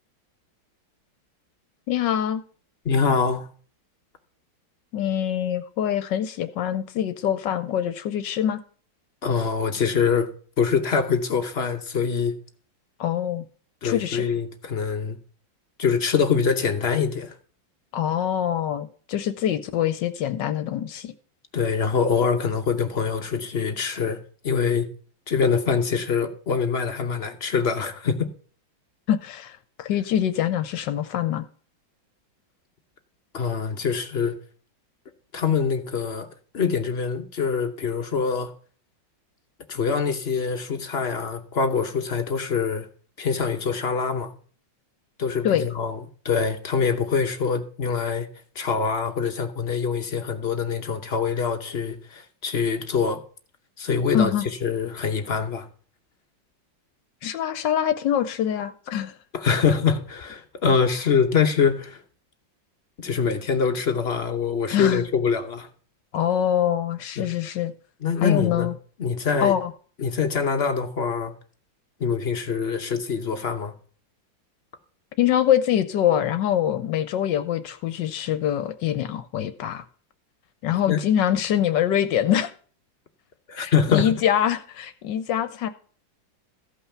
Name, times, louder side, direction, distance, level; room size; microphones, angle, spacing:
voice 1, 1.9-2.4 4.9-8.6 13.0-13.4 13.8-14.3 17.9-21.1 29.1-31.5 45.4-45.6 54.1-54.4 57.2-59.1 64.7-65.1 66.1-67.7 68.2-68.7 69.4-69.7 75.2-79.8 80.6-82.5 83.6-85.7, left 10 dB, 75° left, 1.3 m, -24 dB
voice 2, 2.8-3.5 9.2-10.3 10.6-12.3 13.8-15.2 15.8-17.3 21.5-24.9 25.3-28.3 33.3-34.4 35.3-36.3 36.5-38.5 39.7-42.9 43.2-44.3 45.2-48.3 48.6-53.2 53.8-54.3 54.6-55.7 59.3-62.0 63.0-65.7 67.2-67.3 68.0-68.7 69.0-69.5 70.0-71.3 72.0-73.7 80.9-81.0 83.5-84.1, left 6 dB, 45° left, 0.8 m, -24 dB
14.5 x 5.6 x 5.7 m
omnidirectional pair, 2.1 m